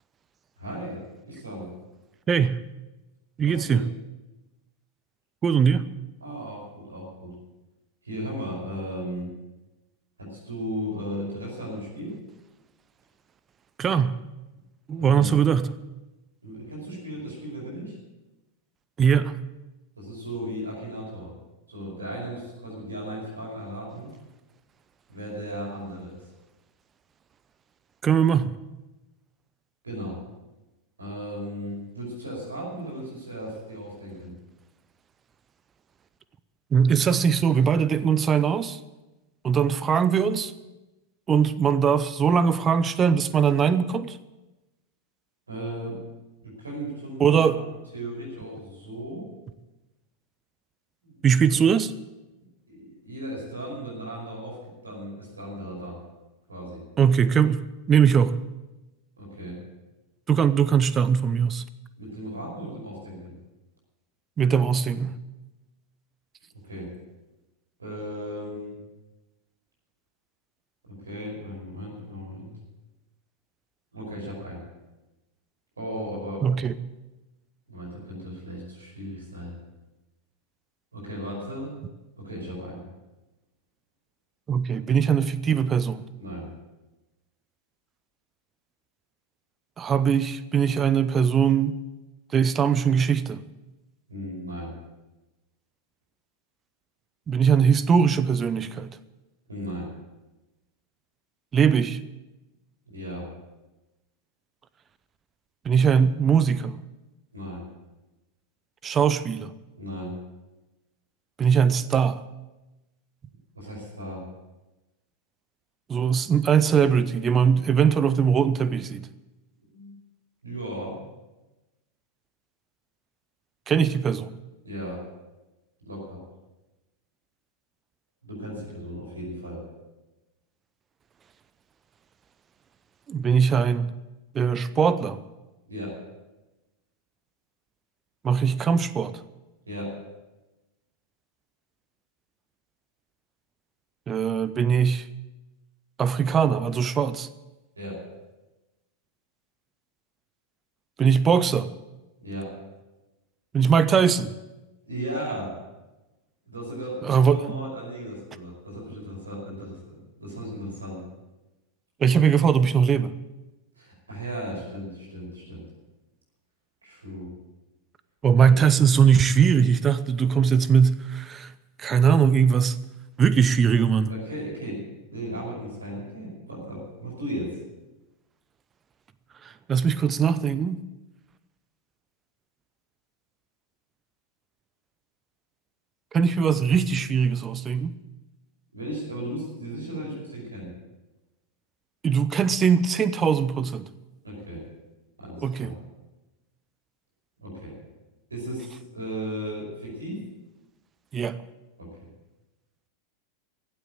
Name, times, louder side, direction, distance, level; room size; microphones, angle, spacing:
voice 1, 0.6-1.7 3.4-3.8 6.2-7.3 8.0-9.3 10.2-12.2 15.0-15.4 16.4-17.9 20.0-21.3 21.7-24.1 25.1-26.3 29.8-30.2 31.0-34.3 45.5-46.0 46.4-47.6 47.9-49.3 51.0-51.2 52.7-54.6 54.8-56.0 56.5-56.8 59.2-59.7 62.0-63.3 66.6-66.9 67.8-68.8 70.8-72.5 73.9-74.6 75.8-76.5 77.7-79.6 80.9-81.8 82.2-82.8 86.2-86.5 94.1-94.7 99.5-99.9 102.9-103.3 107.3-107.6 109.8-110.1 113.5-114.2 119.7-119.9 120.4-121.0 124.6-125.0 125.8-126.2 128.2-129.6 135.7-136.0 139.7-140.0 147.8-148.0 152.2-152.6 154.9-155.6 156.5-161.0 163.8-165.6 166.8-167.3 168.5-168.6 174.1-177.6 188.7-190.7 194.2-194.6 195.2-195.7 197.4-197.7 198.3-200.2 201.8-202.1, equal, 75° right, 5.4 m, -36 dB
voice 2, 2.3-2.6 3.4-3.8 5.4-5.9 13.8-14.2 14.9-15.7 19.0-19.4 28.0-28.6 36.7-38.8 39.4-40.5 41.3-44.2 47.2-47.6 51.2-51.9 57.0-57.6 57.9-58.4 60.3-61.6 64.4-65.2 76.4-76.7 84.5-86.0 89.8-91.8 92.3-93.4 97.3-98.9 101.5-102.0 105.6-106.8 108.8-109.5 111.4-112.2 115.9-119.1 123.7-124.3 133.1-133.9 134.3-135.2 138.2-139.2 144.1-145.1 146.0-147.3 151.0-151.7 153.5-154.3 157.1-157.4 162.0-163.2 168.2-171.5 171.8-172.8 173.2-174.1 179.4-180.8 186.1-187.9 192.0-193.9 195.4-195.7 201.1-201.4, right 7 dB, 25° right, 0.7 m, -21 dB
15.5 x 8.1 x 8.8 m
figure-of-eight pair, 90°, 0 cm